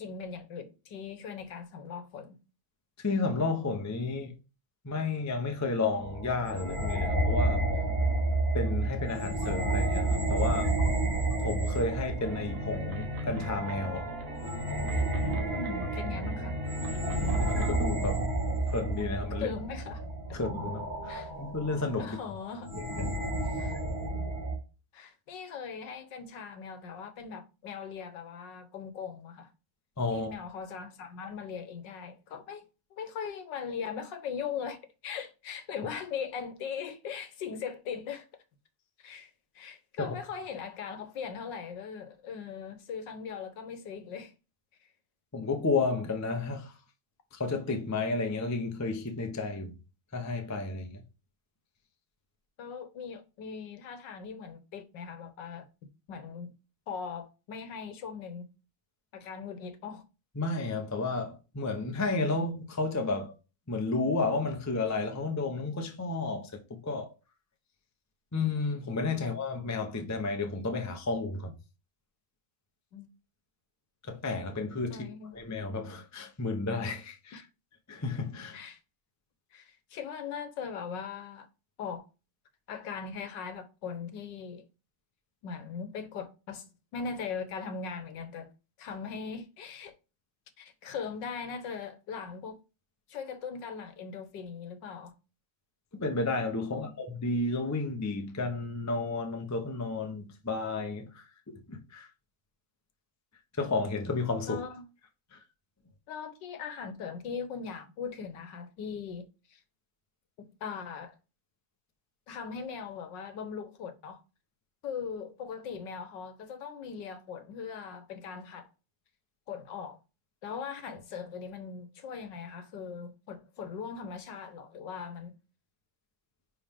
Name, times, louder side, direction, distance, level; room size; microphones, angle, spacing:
voice 1, 0.0-2.4 15.5-16.6 19.4-20.4 21.1-21.3 22.0-22.7 23.6-23.7 24.9-29.5 30.1-32.6 32.9-38.3 39.0-44.3 44.8-44.9 52.6-55.7 56.1-56.5 56.9-58.5 59.1-60.0 72.9-73.1 74.9-75.5 77.3-77.4 78.5-78.8 79.5-81.5 81.8-82.1 82.7-84.6 85.4-86.7 86.9-88.5 88.8-89.9 90.6-92.6 93.1-95.1 96.7-96.9 104.5-104.9 106.1-109.2 109.5-109.6 110.4-111.2 112.3-114.2 114.8-118.7 119.5-120.0 120.4-125.4, left 6 dB, 75° left, 1.6 m, -40 dB
voice 2, 3.0-4.3 4.8-7.6 8.5-10.7 11.4-14.1 17.4-18.3 18.7-19.5 20.3-22.2 22.7-23.3 30.0-30.3 40.0-40.2 45.3-46.7 47.3-49.7 50.1-51.0 60.4-63.3 63.7-67.1 68.3-71.5 74.1-75.1 75.3-77.4 77.9-78.6 95.9-102.1 103.6-104.6, left 3 dB, 15° left, 0.5 m, -32 dB
sound 1, 6.0-24.5, right 1 dB, 25° right, 2.8 m, -31 dB
sound 2, 12.2-17.7, equal, 50° right, 1.4 m, -38 dB
9.3 x 3.4 x 3.7 m
omnidirectional pair, 2.0 m